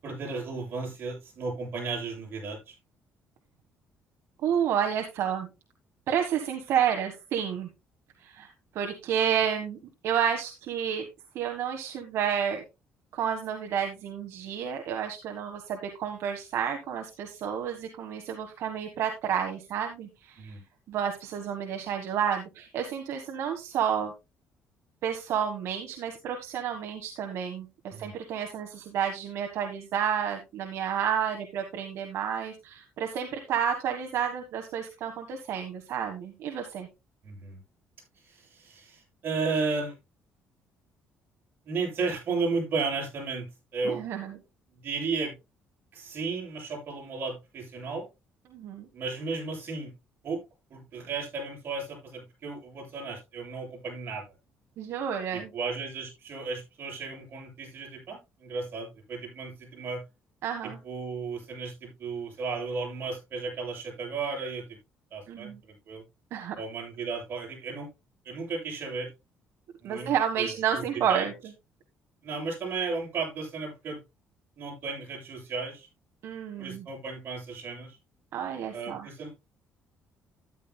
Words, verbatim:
perder a relevância se não acompanhares as novidades? Uh, olha só, pra ser sincera, sim, porque eu acho que se eu não estiver com as novidades em dia, eu acho que eu não vou saber conversar com as pessoas e com isso eu vou ficar meio pra trás, sabe? Hum, Vão As pessoas vão me deixar de lado. Eu sinto isso não só pessoalmente, mas profissionalmente também. Eu hum, sempre tenho essa necessidade de me atualizar na minha área para aprender mais, para sempre estar atualizada das coisas que estão acontecendo, sabe? E você? uhum. Ah, Nem sei responder muito bem, honestamente. Eu diria que sim, mas só pelo meu lado profissional. Uhum. Mas mesmo assim, pouco, porque de resto é mesmo só essa fazer. Porque eu, eu vou ser honesto, eu não acompanho nada. Jura? Tipo, às vezes as pessoas, as pessoas chegam com notícias tipo, ah, engraçado. E foi tipo uma notícia, uma, Aham. tipo, cenas tipo, sei lá, do Elon Musk fez aquela shit agora e eu tipo, está-se bem, Uhum. tranquilo. Ou uma novidade qualquer. Tipo, eu, não, eu nunca quis saber Você muito realmente das não se importa. novidades. Não, mas também é um bocado da cena porque eu não tenho redes sociais, por isso Hum. não apanho com essas cenas. Olha Ah, por só. isso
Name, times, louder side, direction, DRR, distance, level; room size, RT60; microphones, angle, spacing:
voice 1, 0.0-2.8 20.4-20.6 27.9-28.1 37.2-37.6 38.2-39.9 41.7-43.5 43.7-44.1 44.7-45.3 45.9-48.1 48.9-49.9 50.2-50.4 50.7-54.3 55.3-60.0 60.6-64.8 65.1-66.0 66.6-67.9 68.2-69.1 69.8-70.1 70.4-71.3 72.2-74.0 74.6-75.9 76.6-78.0 78.7-79.3, right 4 dB, 45° right, -1 dB, 7.8 m, -34 dB
voice 2, 4.4-5.5 6.1-7.7 8.2-8.5 8.7-9.8 10.0-11.1 11.3-12.6 13.1-20.5 20.9-24.1 25.0-36.9 43.8-44.4 48.5-48.9 54.8-55.5 60.4-60.8 65.3-65.6 66.3-66.6 69.8-71.3 76.2-76.8 78.3-79.1, right 8 dB, 70° right, 4 dB, 1.5 m, -30 dB
13.0 x 10.5 x 2.2 m, 0.24 s
cardioid pair, 140°, 5 cm